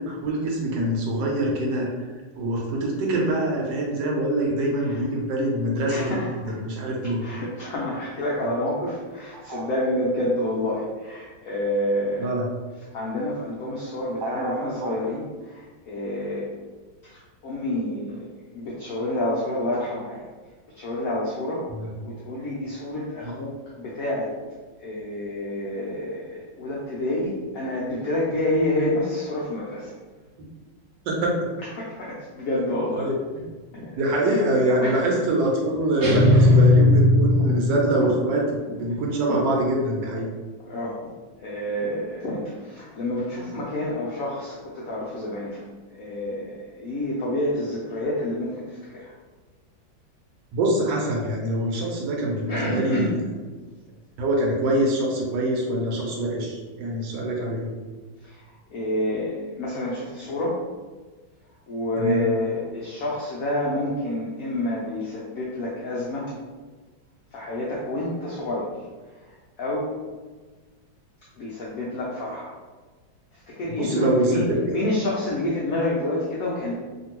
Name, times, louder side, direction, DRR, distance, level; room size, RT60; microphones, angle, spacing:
voice 1, 0.1-1.9 2.4-7.2 9.5-9.6 12.2-12.4 14.2-15.0 21.8-21.9 23.2-23.3 31.0-31.3 33.0-33.2 34.0-38.4 38.8-40.3 50.5-53.2 54.2-57.7 62.0-62.2 73.8-74.4, right 1 dB, 70° right, -2 dB, 1.2 m, -24 dB
voice 2, 5.9-6.3 7.0-12.3 12.9-16.5 17.0-20.3 20.7-21.7 22.0-24.3 24.8-29.9 31.8-33.1 33.7-33.9 34.2-34.4 34.8-35.0 36.2-36.5 36.8-36.9 37.4-37.5 38.0-38.1 40.7-41.0 41.4-45.6 45.9-49.1 52.5-53.1 58.2-58.4 58.7-60.6 61.7-66.3 67.3-68.7 69.6-69.9 71.4-72.5 73.5-76.8, left 1 dB, 90° left, -5 dB, 0.7 m, -28 dB
sound 1, 36.0-38.1, left 2 dB, 85° right, 0.6 m, -17 dB
2.8 x 2.6 x 2.9 m, 1.3 s
omnidirectional pair, 2.1 m